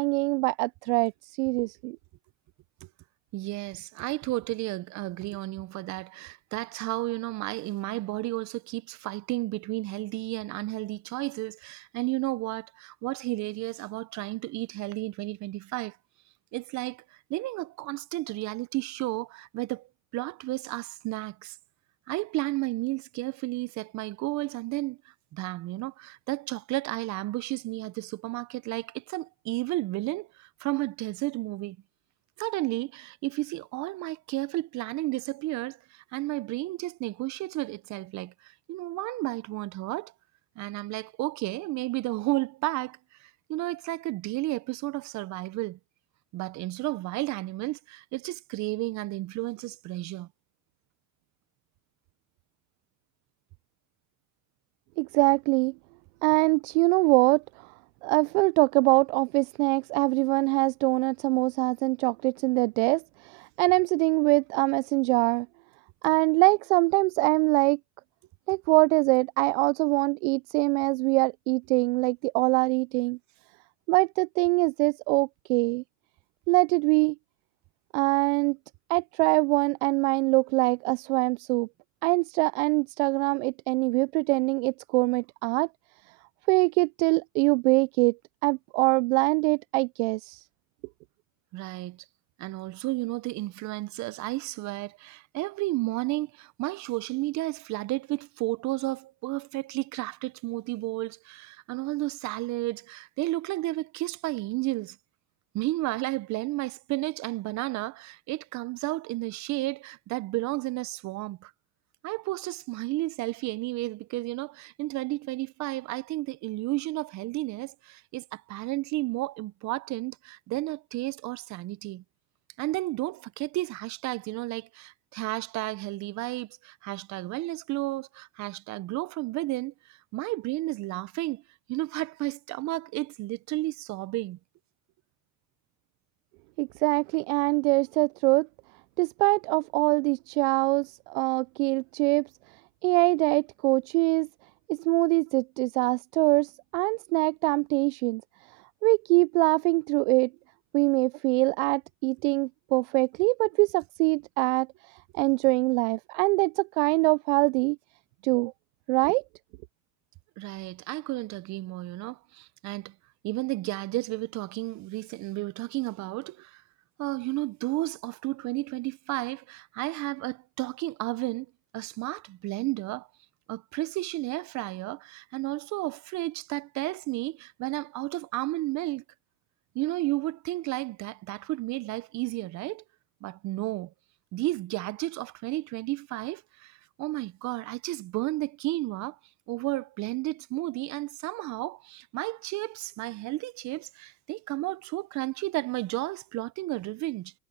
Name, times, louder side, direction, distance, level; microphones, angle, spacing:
voice 1, 0.0-2.0 55.0-55.7 56.2-57.4 58.0-65.5 66.0-67.8 68.5-73.2 73.9-75.8 76.5-77.2 77.9-78.6 78.9-81.7 82.0-85.7 86.5-88.2 88.4-90.4 136.6-138.5 139.0-142.3 142.8-144.3 144.7-148.2 148.8-150.3 150.7-157.8 158.2-158.5 158.9-159.2, right 29 dB, 65° right, 0.5 m, -24 dB
voice 2, 3.3-16.0 16.5-17.0 17.3-19.9 20.1-21.6 22.1-25.0 25.3-31.8 32.4-40.1 40.6-45.8 46.3-50.3 91.5-92.0 92.4-105.0 105.5-111.5 112.0-122.0 122.6-129.7 130.1-131.4 131.7-134.4 160.4-162.9 163.2-166.6 167.0-171.5 171.7-173.1 173.5-179.0 179.7-182.8 183.2-183.9 184.3-189.2 189.5-197.3, right 19 dB, 45° right, 1.0 m, -32 dB
supercardioid pair, 105°, 38 cm